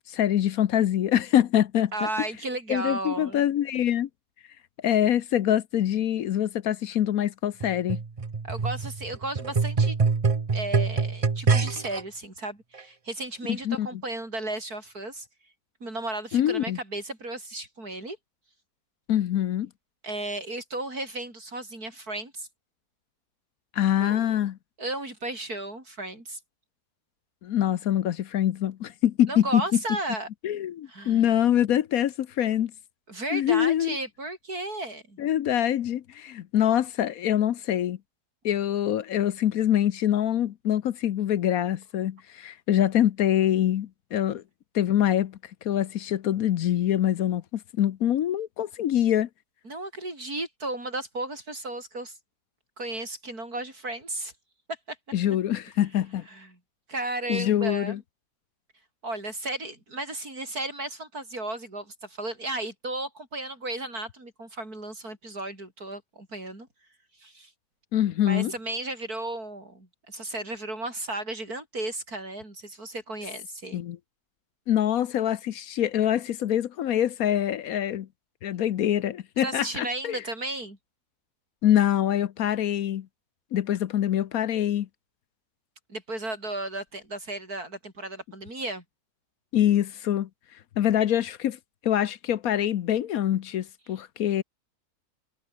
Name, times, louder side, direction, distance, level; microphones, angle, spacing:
voice 1, 0.1-1.9 2.7-4.1 4.8-8.0 13.6-13.9 16.3-16.8 19.1-19.7 23.7-24.6 27.4-29.8 30.4-32.7 33.3-34.0 35.2-38.0 38.4-44.4 44.7-45.4 45.6-49.3 55.1-56.2 57.3-58.0 67.9-68.5 73.7-74.0 74.7-78.1 78.4-80.2 81.6-83.1 83.5-84.9 89.5-90.3 90.8-91.6 91.8-94.4, left 11 dB, 70° left, 1.2 m, -24 dB
voice 2, 1.9-3.5 8.4-10.0 10.5-15.3 15.8-18.2 20.0-22.5 24.0-24.3 24.8-26.4 29.3-30.3 30.9-31.4 33.1-35.2 49.6-52.1 52.8-54.3 54.7-55.0 56.3-56.6 56.9-58.0 59.0-66.7 67.2-67.5 68.3-73.8 79.4-80.8 85.9-88.8, right 2 dB, 70° right, 7.9 m, -34 dB
sound 1, 7.6-12.0 12.8-12.9, right 4 dB, 30° right, 0.8 m, -25 dB
omnidirectional pair, 1.7 m